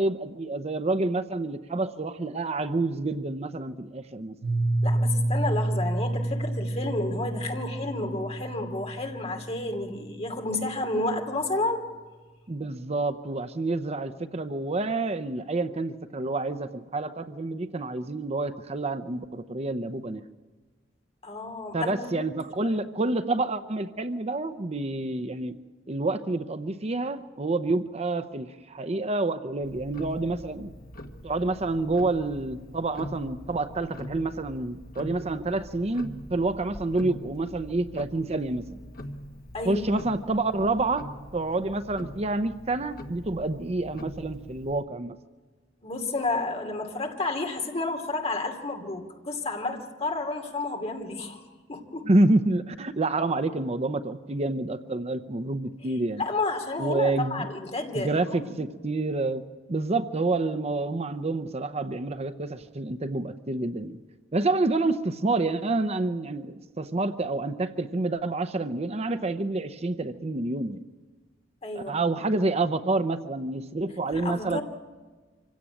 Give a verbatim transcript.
يبقى زي الراجل مثلا اللي اتحبس وراح لقاه عجوز جدا مثلا في الاخر مثلا. لا بس استنى لحظه، يعني هي كانت فكره الفيلم ان هو يدخلني حلم جوه حلم جوه حلم عشان ياخد مساحه من وقته مثلا. بالظبط، وعشان يزرع الفكره جواه اللي ايا كانت الفكره اللي هو عايزها. في الحاله بتاعت الفيلم دي كانوا عايزين ان هو يتخلى عن الامبراطوريه اللي ابوه بناها. اه انا فبس يعني فكل كل طبقه من الحلم بقى بي يعني الوقت اللي بتقضيه فيها هو بيبقى في الحقيقه وقت قليل. يعني تقعدي مثلا تقعدي مثلا جوه الطبقه مثلا الطبقه الثالثه في الحلم مثلا تقعدي مثلا ثلاث سنين، في الواقع مثلا دول يبقوا مثلا ايه ثلاثين ثانيه مثلا. خش ايوه مثلا الطبقه الرابعه تقعدي مثلا فيها مية سنه، دي تبقى دقيقه مثلا في الواقع مثلا. بص انا لما اتفرجت عليه حسيت ان انا بتفرج على الف مبروك، قصه عماله تتكرر وانا مش فاهمه هو بيعمل ايه. لا حرام عليك، الموضوع ما تبقى فيه جامد اكتر من ألف مبروك بكتير يعني. لا ما هو عشان هنا طبعا انتاج وجرافيكس كتير. بالظبط، هو الم... هم عندهم بصراحه بيعملوا حاجات كويسه عشان الانتاج بيبقى كتير جدا يعني. بس هو بالنسبه لهم استثمار. يعني انا أنا- يعني استثمرت او انتجت الفيلم ده ب عشرة مليون، انا عارف هيجيب لي عشرين ثلاثين مليون يعني. ايوه او حاجه زي افاتار مثلا يصرفوا عليه لا مثلا افاتار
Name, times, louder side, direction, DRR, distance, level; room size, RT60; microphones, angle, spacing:
voice 1, 0.0-4.4 12.5-20.2 21.7-25.6 25.9-30.7 31.2-38.6 39.6-45.2 52.0-56.2 56.8-57.5 57.9-59.4 59.7-64.0 64.3-70.8 71.7-74.6, right 2 dB, 35° right, 10 dB, 0.7 m, -28 dB
Piano, 4.4-10.0, right 1 dB, 60° right, 1.3 m, -29 dB
voice 2, 4.8-11.8 21.2-22.3 22.6-22.8 39.5-40.0 45.8-51.4 51.7-52.1 56.2-58.5 71.6-71.9 74.1-74.6, left 2 dB, 35° left, 3 dB, 2.7 m, -31 dB
Tick-tock, 29.6-44.8, equal, 50° left, 1.5 m, -43 dB
25.5 x 16.5 x 8.9 m, 1.4 s
head